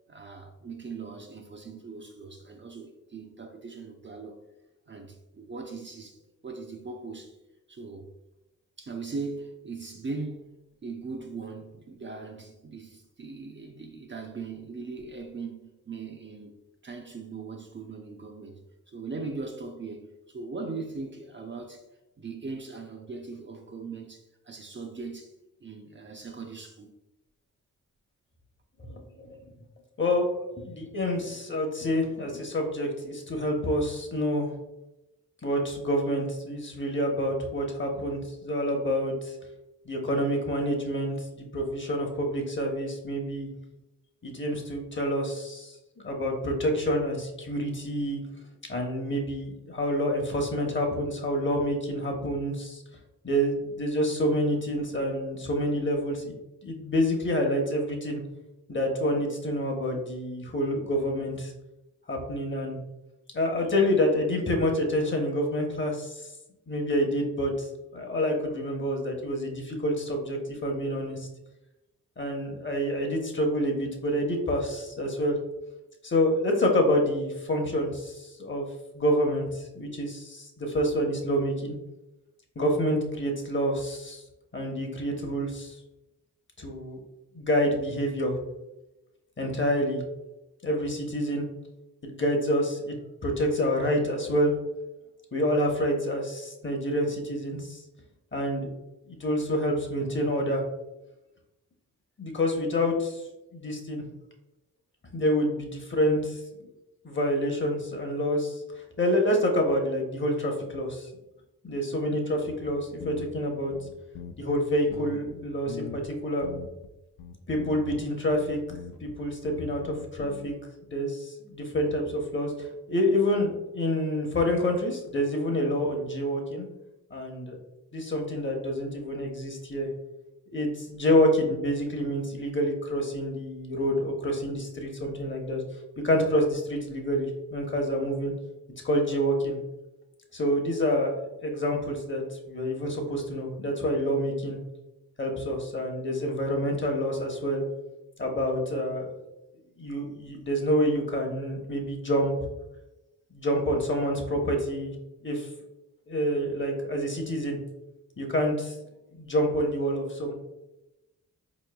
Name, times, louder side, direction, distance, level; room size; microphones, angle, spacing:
voice 1, 0.1-4.4 4.9-7.4 7.7-8.1 8.8-21.9 22.2-25.3 25.6-26.9, right 4 dB, 35° right, 0.5 m, -39 dB
voice 2, 28.8-29.3 30.0-34.5 35.4-39.3 39.8-43.5 44.2-45.7 46.0-48.2 48.7-52.8 53.2-56.3 56.6-58.2 58.7-61.5 62.1-62.8 63.3-66.2 66.7-67.7 67.9-71.3 72.2-75.4 76.0-78.7 78.9-81.7 82.6-84.2 84.5-85.8 86.6-87.0 87.3-88.4 89.4-90.0 90.6-91.5 92.0-92.9 93.2-94.5 95.3-97.8 98.3-98.7 99.1-100.6 102.2-103.2 103.5-104.1 105.1-106.7 107.0-108.6 109.0-111.1 111.6-113.7 114.4-116.5 117.5-118.6 119.0-120.5 120.9-126.7 127.1-127.6 127.9-129.9 130.5-135.6 136.0-138.3 138.8-139.6 140.3-144.6 145.2-147.6 148.2-149.1 149.8-152.3 153.3-155.0 155.2-155.5 156.1-157.6 158.2-158.8 159.1-160.3, equal, 35° left, 0.9 m, -27 dB
sound 1, 112.6-114.6 114.9-116.1 116.4-116.9 117.2-118.0 118.3-119.2 119.5-120.5, left 7 dB, 75° left, 0.5 m, -41 dB
4.4 x 3.0 x 2.2 m
cardioid pair, 55°, 33 cm